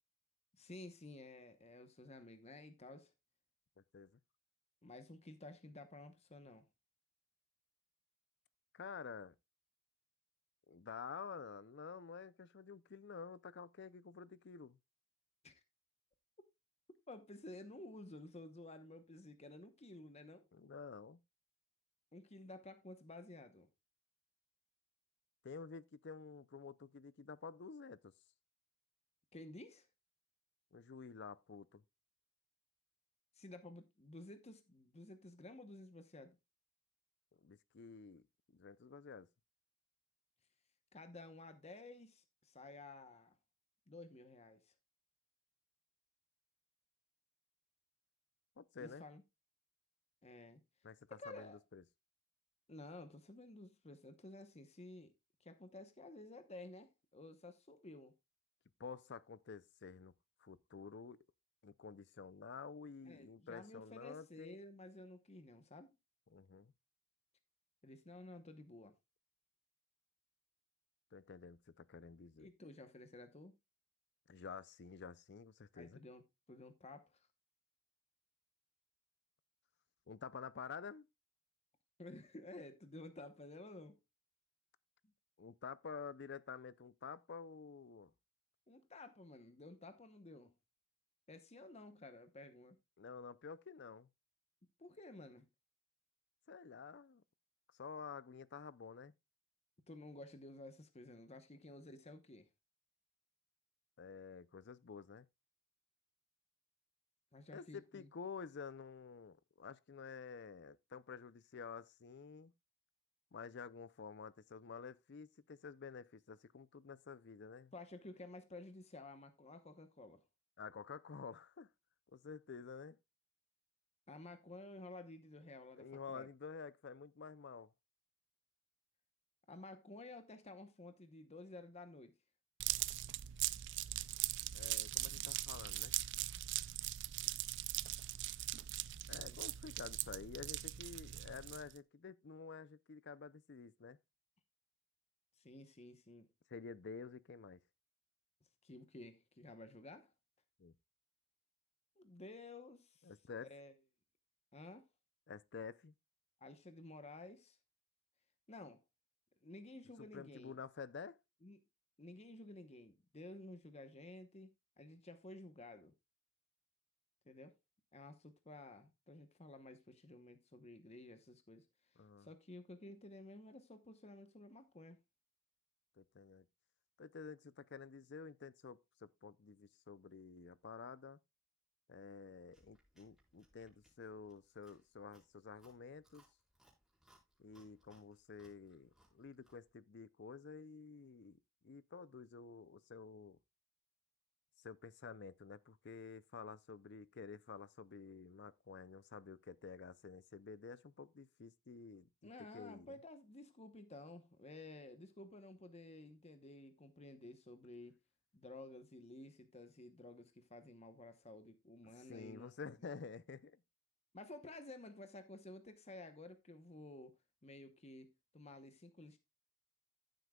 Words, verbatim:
Sim, sim, é, é os seus amigos, né? E tal. Com certeza. Mas um quilo tu acha que dá pra uma pessoa, não? Cara, dá. Não, não é questão de um quilo, não. Tacar quem é que compra de quilo? O P C eu não uso, eu não sou usuário do meu P C, que era no quilo, né não? Não. Um quilo dá pra quantos baseado? Tem um vídeo que tem um promotor que diz que dá pra duzentos. Quem diz? Um juiz lá, puto. Se dá pra botar duzentos, duzentos gramas ou duzentos baseado? Diz que duzentos baseados. Cada um a dez sai a dois mil reais. Pode ser, Eles né? falam. É. Como é que você tá Mas, sabendo dos cara, preços? não, tô sabendo dos preços. Eu tô dizendo assim, se. O que acontece é que às vezes é dez, né? Ou só subiu. Que possa acontecer no futuro incondicional e É, já me impressionante. ofereceram, mas eu não quis não, sabe? Uhum. Eu disse, não, não, tô de boa. Tô entendendo o que você tá querendo E dizer. tu, já ofereceram a tu? Já sim, já sim, com Aí tu certeza. deu, um- tu deu um tapa. Um tapa na parada? É, tu deu um tapa nela ou não? Um tapa diretamente, um tapa ou. Um tapa, mano. Deu um tapa ou não deu? É sim ou não, cara? A pergunta. Não, não, pior que não. Por quê, mano? Sei lá. Só a aguinha tava bom, né? Tu não gosta de usar essas coisas, não? Tu acha que quem usa isso é o quê? É, coisas boas, né? Mas já Esse que. tipo de coisa, não. Acho que não é tão prejudicial assim. Mas de alguma forma tem seus malefícios e tem seus benefícios, assim como tudo nessa vida, né? Tu acha que o que é mais prejudicial é a maco- a Coca-Cola? A Coca-Cola, com certeza, né? A maconha enroladinha do real lá da Enrolado em faculdade. dois reais, que faz muito mais mal. A maconha é eu testar uma fonte de doze horas da noite. É, como a gente tá falando, né? É complicado isso aí. A gente tem que. É, não é a gente que, de- não é a gente que acaba decidir isso, né? Sim, sim, sim. Seria Deus e quem mais? Que o quê? Que acaba de jogar? Sim. Deus. S T F, É... Hã? S T F, Alexandre de Moraes. Não. Ninguém julga Supremo ninguém. Tribunal Federal. Ni- Ninguém julga ninguém. Deus não julga a gente. A gente já foi julgado. Entendeu? É um assunto para a gente falar mais posteriormente sobre igreja, essas coisas. Só que o que eu queria entender mesmo era seu posicionamento sobre a maconha. Tô entendendo. Tô entendendo o que você tá querendo dizer. Eu entendo seu, seu ponto de vista sobre a parada. É, en- en- entendo seu, seu, seu- seus argumentos e como você lida com esse tipo de coisa e, e produz o, o seu, seu pensamento, né? Porque falar sobre, querer falar sobre maconha e não saber o que é T H C nem C B D, acho um pouco difícil de, de ter Não, Q I, pois né? tá, desculpa então. É, desculpa eu não poder entender e compreender sobre drogas ilícitas e drogas que fazem mal para a saúde humana e Sim, não. você. Mas foi um prazer, mano, conversar com você. Eu vou ter que sair agora porque eu vou meio que tomar ali cinco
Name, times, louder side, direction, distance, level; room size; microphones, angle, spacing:
voice 1, 0.6-3.1 4.8-6.7 15.4-15.6 17.1-20.5 22.1-23.7 29.3-29.9 33.3-36.4 40.9-43.4 43.9-44.7 48.8-49.2 50.2-50.6 51.2-51.6 52.7-55.1 55.4-58.1 63.0-65.9 67.8-68.9 72.4-73.6 75.7-76.2 76.5-77.3 82.0-84.0 85.0-85.1 88.7-90.5 91.3-92.8 94.8-95.5 99.9-102.5 107.3-108.1 117.7-120.2 124.1-126.3 129.5-132.1 139.1-139.4 145.4-146.3 148.6-150.1 152.0-153.1 153.4-153.7 154.5-154.9 156.4-157.6 158.5-158.8 159.4-160.6 161.4-161.6 162.0-165.9 167.3-167.6 167.9-175.0 202.2-207.9 208.3-212.5 214.1-217.2 217.4-219.2, left 2 dB, 30° left, 0.9 m, -54 dB
voice 2, 3.8-4.2 8.7-9.4 10.7-14.8 20.5-21.2 25.4-28.1 30.7-31.8 37.4-38.3 38.5-39.3 48.6-49.0 50.8-51.8 58.8-60.1 60.4-61.2 61.6-64.6 66.3-66.7 71.1-72.5 74.3-76.0 80.1-81.1 85.4-88.1 93.0-94.1 96.5-97.2 97.8-99.1 104.0-105.3 107.5-112.5 113.3-117.7 120.6-121.7 122.1-123.0 125.8-127.7 134.5-135.9 139.1-144.0 146.5-147.6 150.6-150.7 153.0-153.5 155.3-155.9 160.0-161.2 172.0-172.3 176.0-176.5 177.0-181.2 181.9-186.3 187.4-193.4 194.6-203.0 212.0-213.6, left 5 dB, 55° left, 0.5 m, -50 dB
sound 1, 132.6-141.8, right 15 dB, 55° right, 0.4 m, -40 dB
Chewing mastication, 182.5-189.7, right 1 dB, ahead, 4.5 m, -72 dB
14.5 x 7.8 x 2.3 m
head